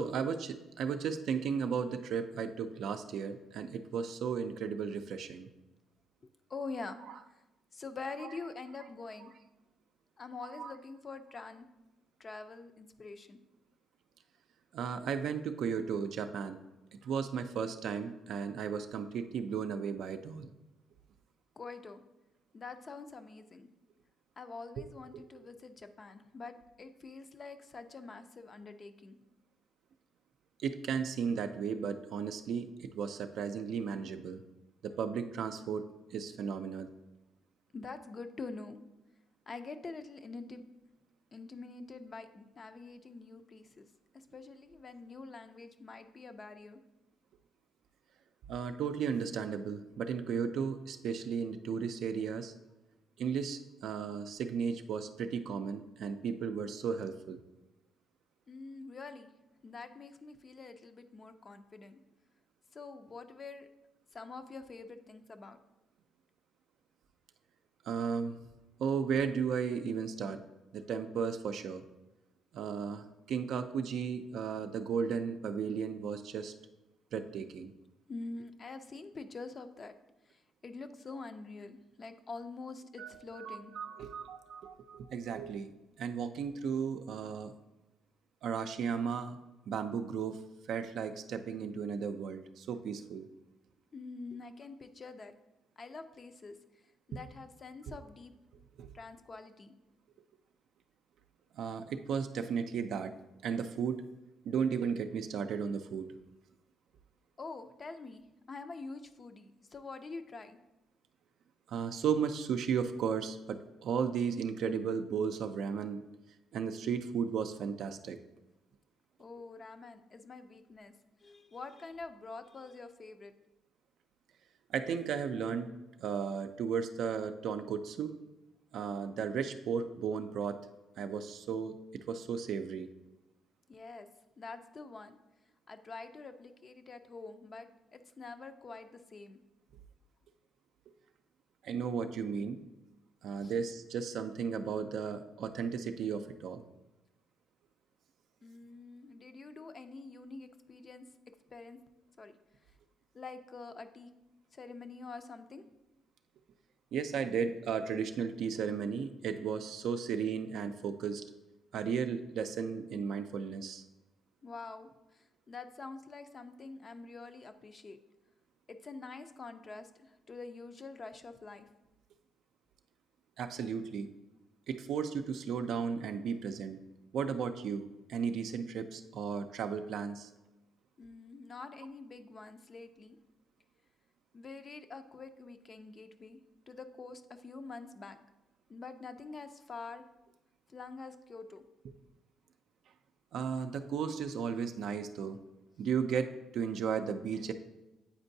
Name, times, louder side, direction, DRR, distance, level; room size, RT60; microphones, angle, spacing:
voice 1, 0.0-5.5 10.6-10.7 14.7-16.6 17.0-20.5 24.8-24.9 30.6-34.4 34.8-36.9 48.5-52.5 53.2-57.4 67.9-68.4 68.8-70.4 70.7-71.8 72.5-76.5 77.1-77.7 83.0-85.7 86.0-87.5 88.4-89.4 89.7-90.4 90.7-93.3 97.9-98.0 98.8-98.9 101.5-103.1 103.4-104.0 104.4-106.1 111.7-116.0 116.5-118.2 124.7-128.2 128.7-130.6 131.0-132.9 141.6-142.6 143.2-146.6 156.9-161.2 161.7-163.8 173.4-174.1 174.7-176.8 177.1-180.3 193.3-195.4 195.8-197.5, right 6 dB, 75° right, 8 dB, 0.4 m, -35 dB
voice 2, 6.5-7.0 7.7-9.3 10.2-11.7 12.2-13.4 21.6-22.0 22.5-23.7 24.4-29.2 37.7-38.8 39.5-40.6 41.3-43.9 44.3-46.8 58.5-59.3 59.6-62.0 62.7-63.7 64.1-65.6 78.1-79.9 80.3-83.7 93.9-95.3 95.8-96.6 97.1-98.3 98.9-99.7 107.4-108.2 108.5-110.6 119.2-120.9 121.2-123.3 133.7-134.1 134.4-135.2 135.7-139.4 143.4-143.5 148.4-151.0 151.5-151.8 152.2-152.3 153.1-154.1 154.5-155.6 164.4-168.0 168.7-171.7 181.0-183.2 184.3-186.4 186.7-188.2 188.7-190.0 190.7-191.6, left 3 dB, 40° left, 9 dB, 0.5 m, -46 dB
8.5 x 4.4 x 2.7 m, 1.0 s
cardioid pair, 90°, 0 cm